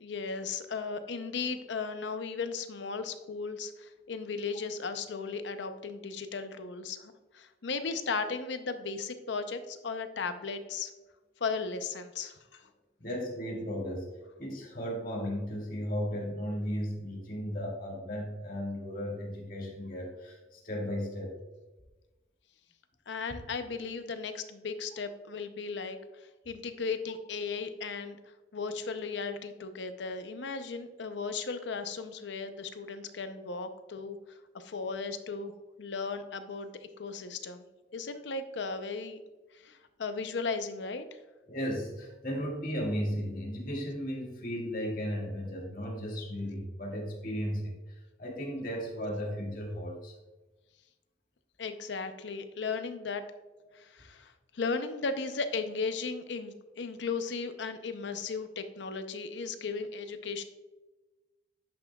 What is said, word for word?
Yes, uh, indeed. Uh, now, even small schools in villages are slowly adopting digital tools. Maybe starting with the basic projects or the tablets for the lessons. That's great progress. It's heartwarming to see how technology is bridging the urban and rural education gap step by step. And I believe the next big step will be like integrating A I and virtual reality together. Imagine a virtual classrooms where the students can walk through a forest to learn about the ecosystem. Isn't like uh, very uh, visualizing, right? Yes, that would be amazing. Education will feel like an adventure, not just reading, but experiencing. I think that's what the future holds. Exactly. Learning that learning that is a engaging, in, inclusive, and immersive technology is giving education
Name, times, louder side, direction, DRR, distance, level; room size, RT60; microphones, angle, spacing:
voice 1, 0.0-10.9 11.4-12.7 23.1-28.2 28.5-35.5 35.8-36.7 37.0-37.6 37.9-39.2 39.5-41.2 51.6-53.2 53.7-60.4, left 4 dB, 75° left, 9 dB, 0.6 m, -36 dB
voice 2, 13.0-14.1 14.4-21.3 41.5-50.1, equal, 50° left, -3 dB, 1.7 m, -35 dB
10.0 x 5.7 x 2.3 m, 1.2 s
head